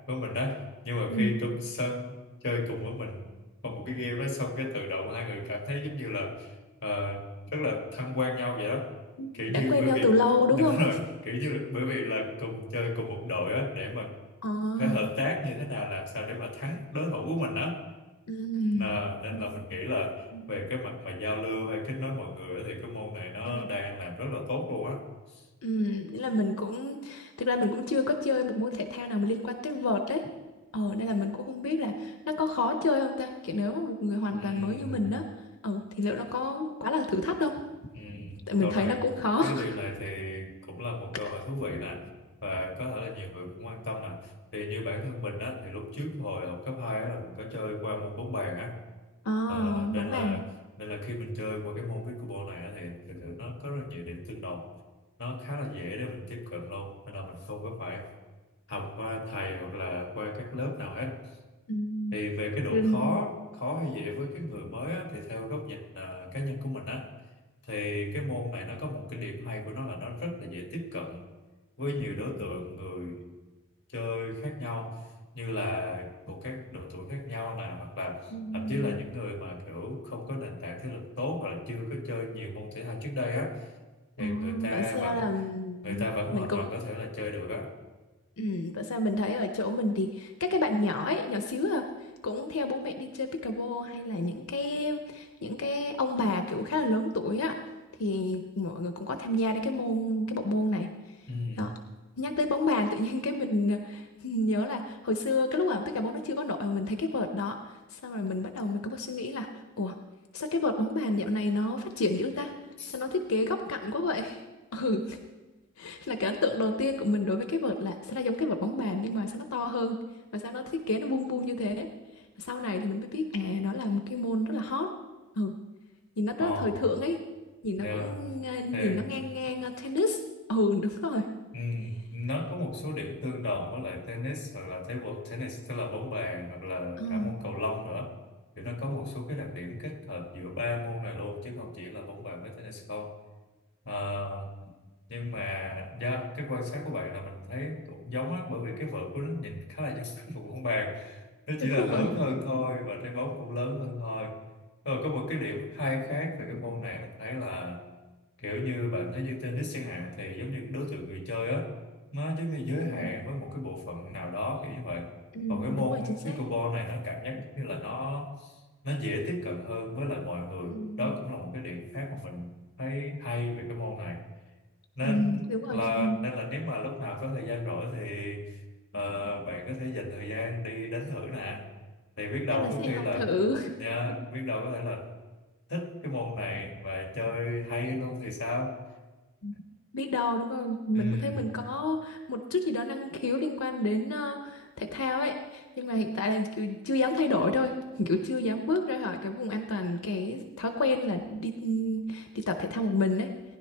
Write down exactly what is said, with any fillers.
với mình á, nhưng mà khi Ừm. Tuấn Sơn chơi cùng với mình vào một cái game đó, xong cái tự động hai người cảm thấy giống như là ờ, rất là thân quen nhau vậy đó, kiểu Đã như quen bởi nhau từ vì lâu đúng đúng không? rồi, kiểu như là bởi vì là cùng chơi cùng một đội á, để mà Ờ. phải hợp tác như thế nào, làm sao để mà thắng đối thủ của mình á. Ừm. Nà, nên là mình nghĩ là về cái mặt mà giao lưu hay kết nối mọi người á, thì cái môn này nó Ừm. đang làm rất là tốt luôn á. Ừm, nghĩa là mình cũng thực ra mình cũng chưa có chơi một môn thể thao nào mà liên quan tới vợt đấy. Ờ nên là mình cũng không biết là nó có khó chơi không ta? Kiểu nếu mà một người hoàn toàn mới như mình Ừm, á, ờ thì liệu nó có quá là thử thách không? ừm, Tại mình câu thấy nó hỏi cũng khó. cái điều này thì cũng là một câu hỏi thú vị nè, và có thể là nhiều người cũng quan tâm nè. Thì như bản thân mình á, thì lúc trước hồi học cấp hai á, là mình có chơi qua môn bóng bàn á. Ờ, Ờ, nên bóng là bàn. nên là khi mình chơi qua cái môn pickleball này á, thì thực sự nó có rất nhiều điểm tương đồng, nó khá là dễ để mình tiếp cận luôn, nên là mình không có phải học qua thầy hoặc là qua các lớp nào hết. Ừm. Thì về cái độ Ừm. khó khó hay dễ với cái người mới á, thì theo góc nhìn à, cá nhân của mình á, thì cái môn này nó có một cái điểm hay của nó là nó rất là dễ tiếp cận với nhiều đối tượng người chơi khác nhau, như là một các độ tuổi khác nhau nè, hoặc là thậm chí là Ừm. những người mà kiểu không có nền tảng thể lực tốt, hoặc là chưa có chơi nhiều môn thể thao trước đây á, Ờ, thì người bảo ta sao vẫn là người ta vẫn mình hoàn toàn cũng có thể là chơi được á. ừ, bảo sao mình thấy ở chỗ mình thì các cái bạn nhỏ ấy, nhỏ xíu à, cũng theo bố mẹ đi chơi pickleball, hay là những cái những cái ông bà kiểu khá là lớn tuổi á, thì mọi người cũng có tham gia đến cái môn cái bộ môn này. Ừ. Đó, nhắc tới bóng bàn tự nhiên cái mình nhớ là hồi xưa cái lúc mà pickleball nó chưa có nổi mà mình thấy cái vợt đó, xong rồi mình bắt đầu mình có một suy nghĩ là ủa sao cái vợt bóng bàn dạo này nó phát triển dữ ta, sao nó thiết kế góc cạnh quá vậy. Ừ, là cái ấn tượng đầu tiên của mình đối với cái vợt là sao nó giống cái vợt bóng bàn nhưng mà sao nó to hơn và sao nó thiết kế nó bung bung như thế đấy. Sau này thì mình mới biết à nó là một cái môn rất là hot. Ừ, nhìn nó rất là thời Ồ, thượng ấy, nhìn nó cũng yeah. uh, Thì nhìn nó ngang ngang uh, tennis. Ừ đúng rồi. ừ, nó có một số điểm tương đồng với lại tennis hoặc là table tennis, tức là bóng bàn, hoặc là Ừ. cả môn cầu lông nữa. Thì nó có một số cái đặc điểm kết hợp giữa ba môn này luôn, chứ không chỉ là bóng bàn với tennis không. Ờ, nhưng mà do cái quan sát của bạn là mình thấy cũng giống á, bởi vì cái vợt của nó nhìn khá là giống cái vợt bóng bàn, nó chỉ Đúng là rồi. lớn hơn thôi, và trái bóng cũng lớn hơn thôi. Rồi có một cái điểm hay khác về cái môn này mình thấy là kiểu như bạn thấy như tennis chẳng hạn, thì giống như đối tượng người chơi á, nó giống như giới hạn với một cái bộ phận nào đó kiểu như vậy. Ừ, Còn cái đúng rồi chính môn xác. pickleball này nó cảm giác như là nó nó dễ tiếp cận hơn với lại mọi người, Ừ. đó cũng là một cái điểm khác mà mình thấy hay về cái môn này. Ừ, nên đúng rồi. là nên là nếu mà lúc nào có thời gian rỗi thì ờ, bạn có thể dành thời gian đi đánh thử nè, thì biết Chắc đâu là có sẽ khi học là thử. nha, biết đâu có thể là thích cái môn này và chơi hay luôn thì sao. Biết đâu đúng không, Ừ. mình cũng thấy mình có một chút gì đó năng khiếu liên quan đến ờ, thể thao ấy, nhưng mà hiện tại là kiểu chưa dám thay đổi thôi, kiểu chưa dám bước ra khỏi cái vùng an toàn, cái thói quen là đi đi tập thể thao một mình ấy.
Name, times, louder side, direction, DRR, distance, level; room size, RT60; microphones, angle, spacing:
voice 1, 0.1-3.3 3.6-6.5 6.8-8.9 9.4-10.1 10.5-14.2 14.8-17.8 18.7-25.1 25.3-25.4 34.3-35.1 37.9-39.1 39.4-42.1 42.4-48.8 49.5-50.5 50.8-54.7 55.2-58.1 58.7-61.2 62.1-67.1 67.6-71.2 71.8-73.2 73.9-75.0 75.3-83.7 84.2-85.3 85.8-87.7 101.3-101.6 112.8-113.0 126.4-126.9 127.8-128.2 128.7-129.1 131.5-138.2 138.6-143.2 143.9-144.7 145.1-154.4 154.8-157.8 158.4-161.7 162.1-165.1 165.5-168.5 168.8-174.3 175.0-178.6 178.9-181.7 182.2-183.3 183.8-185.1 185.7-188.8 190.9-191.5, left 2 dB, 55° left, 2 dB, 1.8 m, -34 dB
voice 2, 9.2-10.8 14.4-15.0 18.3-18.9 19.3-19.4 20.3-20.4 21.5-21.6 23.4-23.7 25.6-30.2 30.7-35.3 35.6-37.6 38.5-39.6 49.2-50.4 61.7-62.2 62.7-63.3 78.3-79.0 84.2-86.1 86.3-86.7 88.4-91.9 92.2-97.7 98.0-100.9 101.6-101.7 102.2-109.5 109.8-109.9 110.3-112.5 112.9-114.4 114.7-115.2 115.8-120.0 120.3-121.9 122.4-124.9 125.4-125.5 126.2-127.2 127.6-130.2 130.5-131.3 137.0-137.3 151.6-152.1 162.7-163.1 165.3-166.4 170.7-171.1 175.0-176.2 182.5-183.7 189.4-189.5 189.9-203.3, left 2 dB, 90° left, 6 dB, 0.7 m, -29 dB
18.5 x 11.0 x 3.4 m, 1.2 s
head